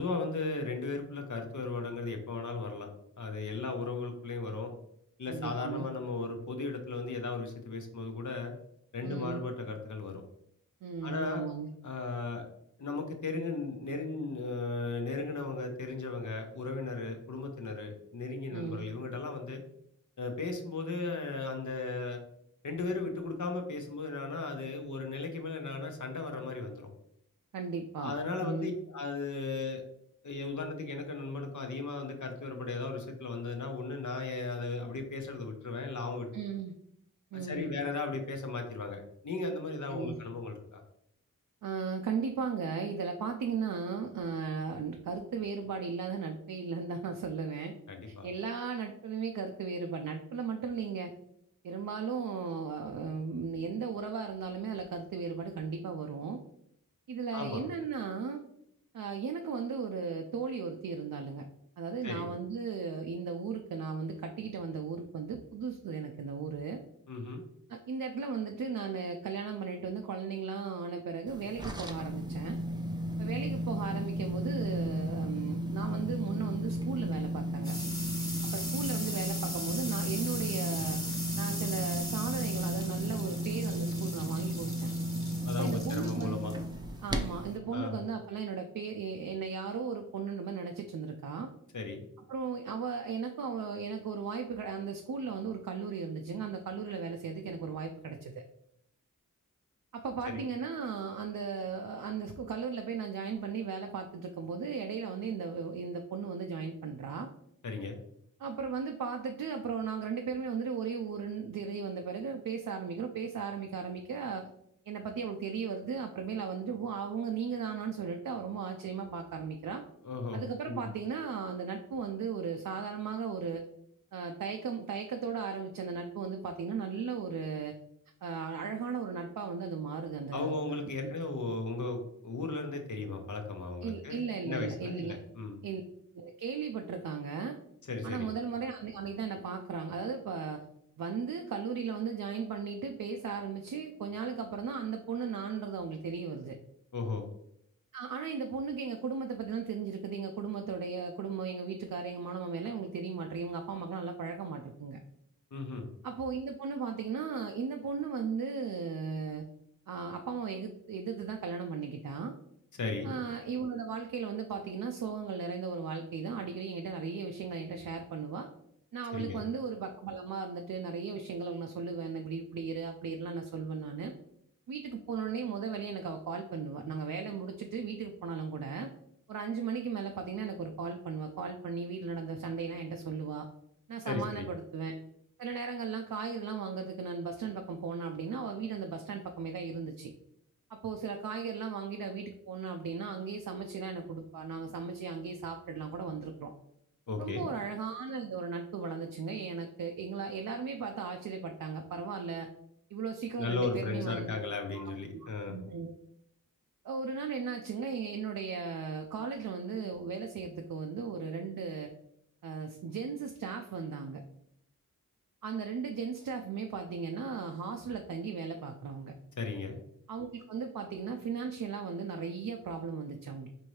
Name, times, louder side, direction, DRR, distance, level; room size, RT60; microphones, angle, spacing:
voice 1, 0.0-2.9 3.2-4.7 5.2-8.5 8.9-10.2 11.0-11.4 11.8-12.4 12.8-19.6 20.2-22.2 22.6-26.9 28.0-29.8 30.2-36.3 37.3-40.8 47.9-48.3 57.3-57.7 62.0-62.3 67.1-67.4 85.4-86.5 87.7-88.0 91.7-92.0 100.2-100.4 107.6-108.0 120.0-120.9 130.3-135.6 137.9-138.3 146.9-147.3 155.5-155.9 162.7-163.1 169.1-169.4 184.1-184.5 197.1-197.5 203.3-205.6 219.3-219.8, left 3 dB, 60° left, 4 dB, 0.8 m, -36 dB
voice 2, 5.3-5.9 9.0-9.4 10.8-11.7 18.5-18.8 27.5-28.1 28.4-28.7 36.3-36.7 37.3-37.7 39.9-40.2 41.6-47.7 48.1-51.1 51.6-56.4 57.1-58.4 58.9-61.4 61.8-66.8 67.7-72.6 73.2-77.8 78.4-81.0 81.4-84.9 85.6-86.4 87.0-91.5 92.3-98.3 99.9-107.3 108.4-114.5 114.9-119.8 120.3-123.6 124.1-127.7 128.2-131.1 133.8-135.2 135.6-135.8 136.1-137.6 138.0-140.6 141.0-146.6 147.9-155.0 156.0-159.4 159.9-162.3 163.0-168.5 168.9-174.1 174.7-178.9 179.3-183.5 183.9-184.9 185.4-190.1 190.7-196.5 197.2-202.5 202.9-204.3 204.7-204.9 205.5-205.9 206.8-211.9 212.4-214.2 215.4-219.1 220.1-223.5, right 6 dB, 70° right, 4 dB, 0.5 m, -36 dB
sound 1, 71.3-87.6, equal, 15° right, 0.5 m, -34 dB
sound 2, 76.9-88.2, equal, 10° left, 1.1 m, -40 dB
4.4 x 2.7 x 3.1 m, 0.73 s
wide cardioid pair, 50°, 34 cm